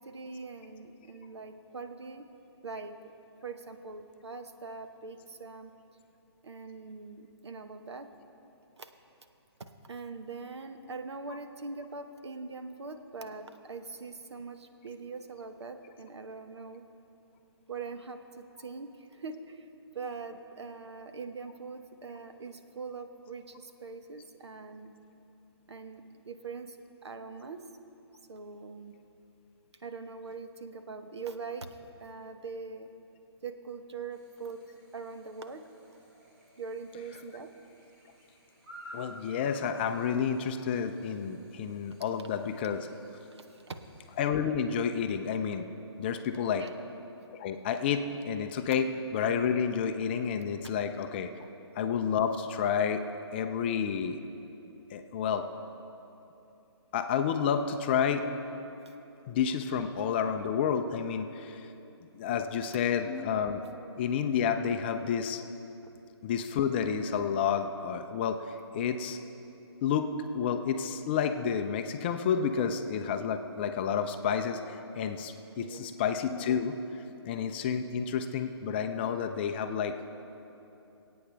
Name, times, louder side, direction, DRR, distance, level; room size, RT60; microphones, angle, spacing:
voice 1, 0.0-2.3 2.6-3.0 3.4-5.7 6.4-8.1 8.8-8.9 9.6-16.8 17.7-19.7 19.9-24.9 25.7-26.8 27.0-27.6 28.3-28.9 29.8-31.7 32.0-32.9 33.4-34.6 34.9-35.6 36.6-37.5 43.3-43.8 46.5-46.7 50.6-50.7 62.3-62.6 75.6-76.0, right 4 dB, 75° right, 7 dB, 1.0 m, -42 dB
Chirp tweet / Buzz, 34.1-44.2, equal, 40° right, 3.3 m, -55 dB
voice 2, 38.9-42.9 44.2-45.7 46.0-46.6 47.3-51.3 51.8-53.0 53.3-54.2 54.9-55.5 56.9-58.3 59.3-61.6 62.2-63.6 64.0-65.4 66.2-69.2 69.8-76.8 77.2-80.0, left 7 dB, 25° left, 7 dB, 0.4 m, -30 dB
22.5 x 8.6 x 3.4 m, 2.9 s
hypercardioid pair, 150°, 14 cm